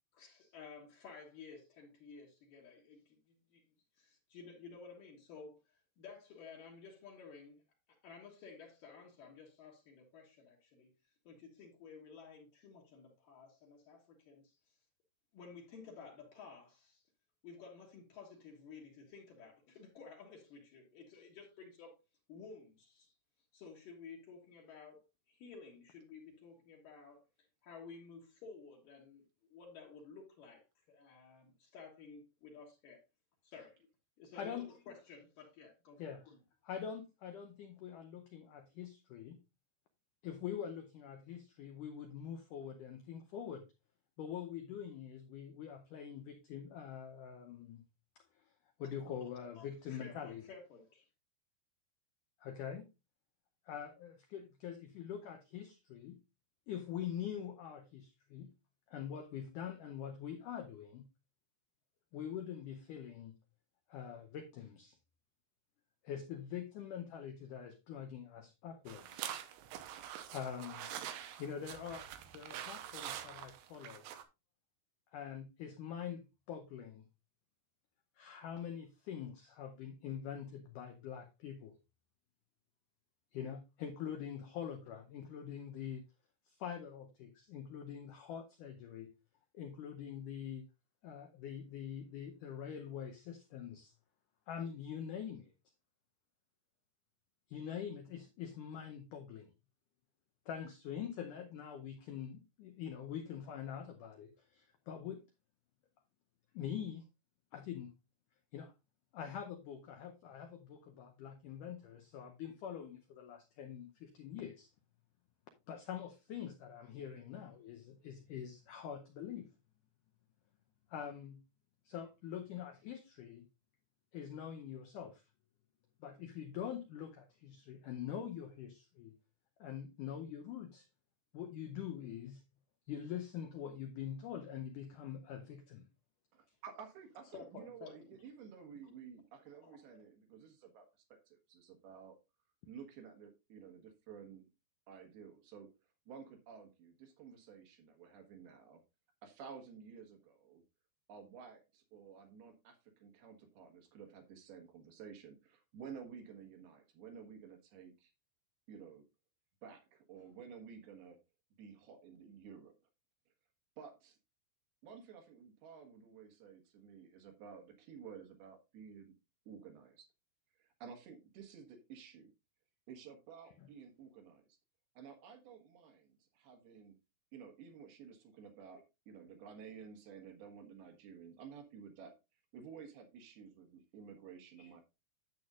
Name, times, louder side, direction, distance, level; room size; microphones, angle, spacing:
voice 1, 0.1-3.6 3.9-7.6 7.9-10.9 11.2-14.6 15.3-17.1 17.4-22.0 22.3-23.2 23.5-27.2 27.6-33.0 33.4-33.9 34.2-36.4 48.8-49.3 49.6-51.1 137.3-138.3 139.6-140.0, left 5 dB, 65° left, 2.7 m, -54 dB
voice 2, 34.4-34.7 36.0-36.3 36.7-39.4 40.2-43.7 44.2-47.8 48.2-48.3 48.8-50.4 52.4-52.8 53.7-56.2 56.7-58.5 58.9-61.1 62.1-63.4 63.9-65.0 66.0-69.3 70.3-70.9 71.4-72.1 72.3-74.1 75.1-77.0 78.2-81.8 83.3-86.0 86.5-89.1 89.5-90.6 91.0-93.9 94.5-95.5 97.5-99.5 100.5-105.2 106.5-107.0 107.5-107.9 108.5-108.7 109.1-114.7 115.7-119.5 120.9-121.4 121.9-123.5 124.1-125.2 126.0-129.2 129.6-130.9 131.3-132.4 132.9-135.9 184.6-184.7, left 8 dB, 80° left, 1.8 m, -44 dB
sound 1, 68.9-74.2, right 11 dB, 85° right, 3.0 m, -45 dB
voice 3, 136.3-142.2 142.7-144.5 144.9-145.7 146.1-148.8 149.2-150.6 151.1-158.1 158.7-159.1 159.6-161.2 161.6-162.7 163.8-164.2 164.8-169.1 169.5-170.1 170.6-172.3 172.9-174.4 175.0-177.0 177.3-182.1 182.5-184.8, right 7 dB, 70° right, 3.3 m, -53 dB
10.5 x 7.9 x 2.4 m
omnidirectional pair, 4.7 m